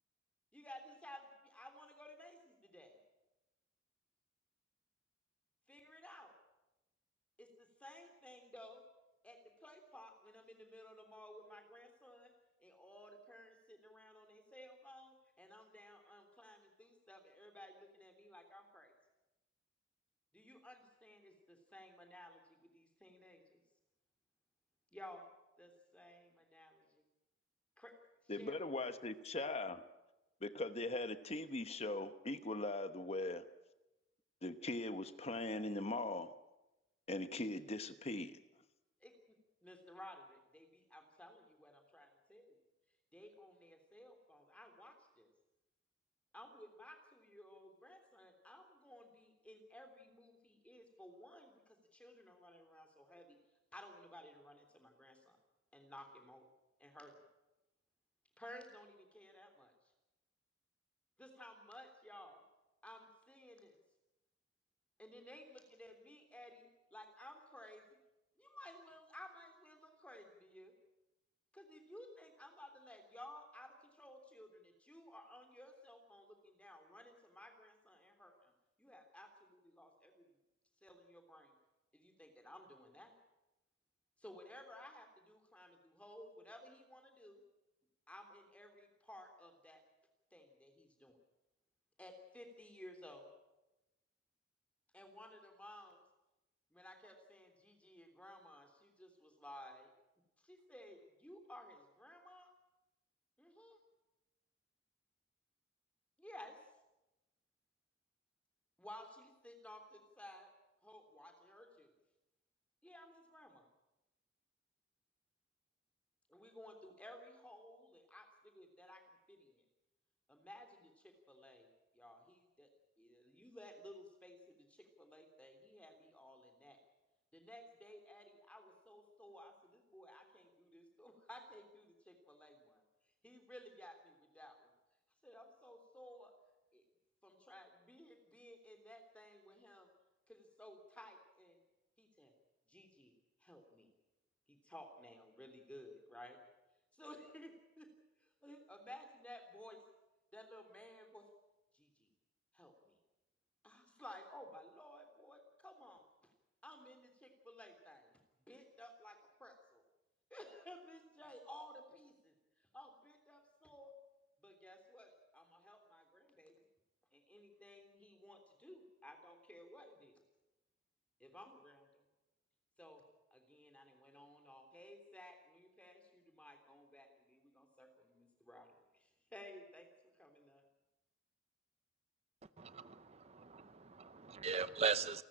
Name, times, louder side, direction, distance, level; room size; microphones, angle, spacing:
voice 1, 0.5-3.0 5.7-6.4 7.4-8.8 9.2-12.3 12.6-18.9 20.3-23.4 24.9-25.3 25.6-27.0 27.8-27.9 28.2-29.0 39.0-42.6 43.1-45.3 46.3-53.4 53.7-55.4 55.7-56.4 56.8-57.2 58.4-59.7 61.2-62.4 62.8-63.8 65.0-68.0 68.4-70.7 71.5-80.4 80.8-81.5 81.9-83.2 84.2-87.4 88.1-89.8 90.3-91.2 92.0-93.3 94.9-96.0 96.7-99.9 100.4-102.5 103.4-103.8 106.2-106.7 108.8-110.5 110.8-111.9 112.8-113.7 116.3-119.6 120.3-121.7 121.9-122.7 123.0-126.8 127.3-132.8 133.2-134.7 135.2-136.3 136.7-136.8 137.2-139.9 140.3-141.6 142.0-142.3 142.7-143.1 143.4-143.9 144.5-146.4 146.9-147.9 148.2-149.8 150.3-151.3 151.7-152.1 152.5-153.0 153.6-156.3 156.6-158.2 158.5-159.8 160.3-163.9 164.4-166.5 167.1-170.2 171.2-172.0 172.8-173.0 173.3-180.6, left 1 dB, 5° left, 3.2 m, -57 dB
voice 2, 28.3-29.8 30.4-33.5 34.4-36.3 37.1-38.3, left 2 dB, 35° left, 1.1 m, -40 dB
voice 3, 182.6-185.2, right 5 dB, 35° right, 0.7 m, -39 dB
29.0 x 13.0 x 8.8 m
head